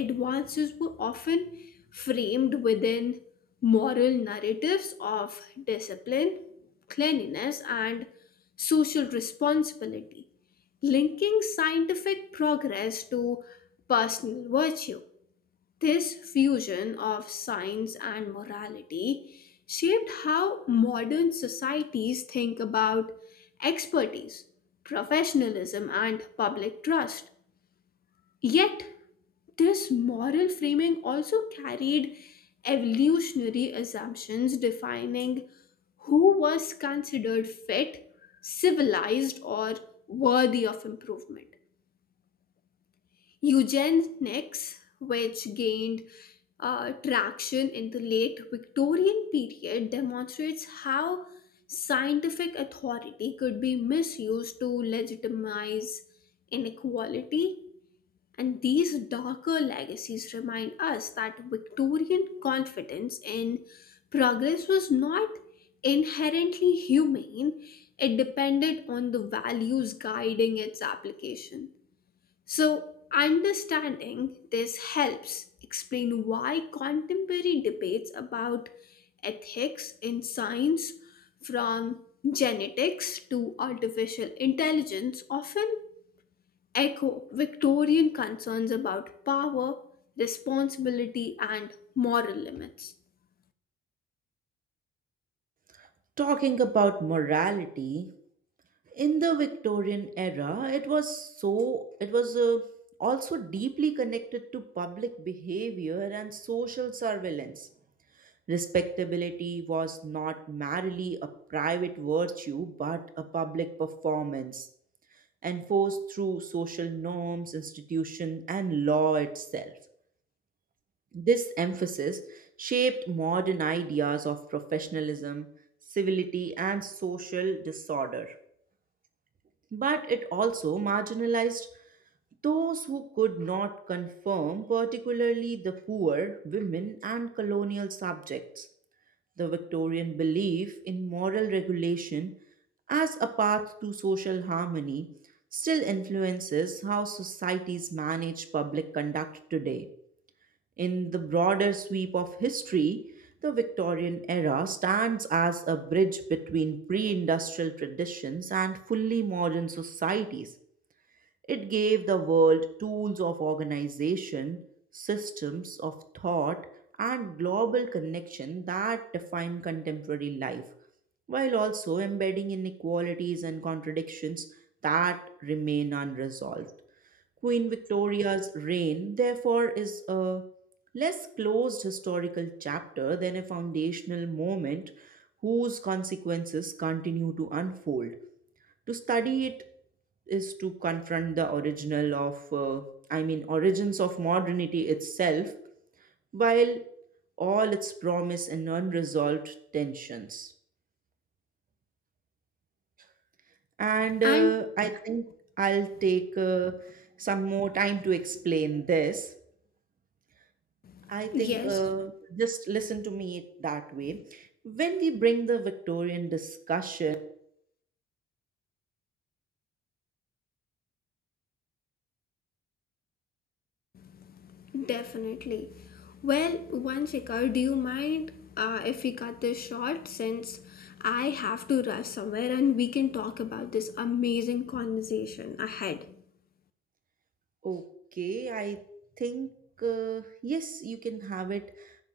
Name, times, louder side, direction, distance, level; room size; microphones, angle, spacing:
voice 1, 0.0-1.5 1.9-3.2 3.6-6.4 6.9-8.1 8.6-10.2 10.8-13.6 13.9-15.0 15.8-19.4 19.7-23.1 23.6-24.4 24.8-27.2 28.4-28.9 29.6-32.4 32.6-35.4 36.0-37.9 38.4-39.8 40.1-41.4 43.4-46.3 46.6-51.3 51.7-56.0 56.5-57.5 58.4-63.8 64.1-65.4 65.8-71.7 72.5-75.4 75.7-78.6 79.2-80.9 81.4-82.0 82.2-85.8 86.7-89.8 90.2-92.9 204.2-204.5 211.0-211.8 224.3-236.2, left 7 dB, 50° left, 0.8 m, -28 dB
voice 2, 96.2-98.1 98.9-102.6 103.0-107.7 108.5-111.2 111.5-114.7 115.4-119.7 121.1-125.5 125.9-128.3 129.7-131.7 132.4-138.7 139.4-142.3 142.9-145.1 145.5-149.2 149.5-149.9 150.8-153.0 153.4-160.5 161.5-164.6 164.9-166.6 167.0-169.0 169.3-170.6 171.3-174.4 174.8-175.2 175.4-176.6 177.4-180.4 180.9-184.8 185.4-188.1 188.9-189.5 190.3-192.8 193.1-195.5 196.3-196.8 197.4-200.5 203.8-205.2 205.6-206.7 207.2-209.3 211.1-217.1 237.6-237.8 238.2-238.8 239.2-239.5 239.8-241.9, right 5 dB, 45° right, 1.4 m, -29 dB
10.5 x 5.2 x 7.6 m
cardioid pair, 90°, 20 cm